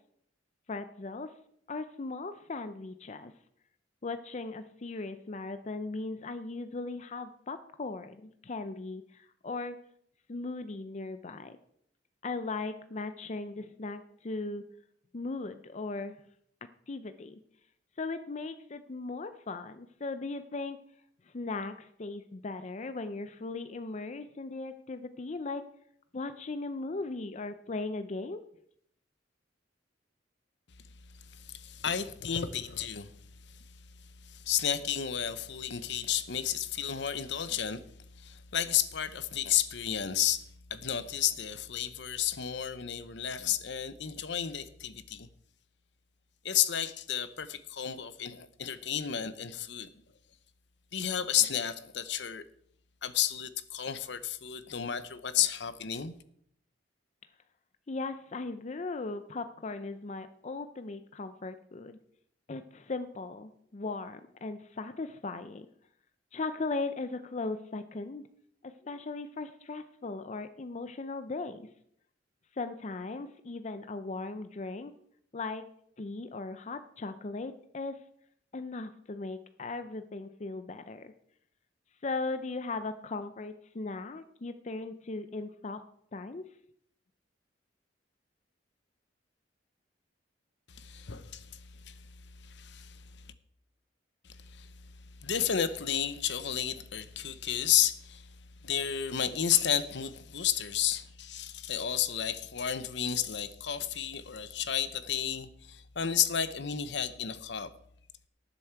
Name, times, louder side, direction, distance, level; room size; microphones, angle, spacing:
voice 1, 0.7-1.3 1.7-3.3 4.0-9.8 10.3-11.6 12.2-14.6 15.1-16.1 16.9-17.4 18.0-20.8 21.3-25.6 26.1-28.4 57.9-62.0 62.5-65.7 66.3-68.2 68.6-71.7 72.5-74.9 75.3-75.6 76.0-78.0 78.5-81.1 82.0-85.8 86.1-86.4, left 3 dB, 40° left, 0.5 m, -38 dB
voice 2, 31.3-33.1 33.5-33.6 34.2-37.8 38.2-40.4 40.7-45.3 46.4-49.9 50.9-52.4 53.0-56.1 90.7-92.1 92.4-93.0 94.4-94.7 95.2-98.3 98.6-107.7, left 9 dB, 65° left, 0.8 m, -32 dB
18.5 x 7.1 x 4.6 m
head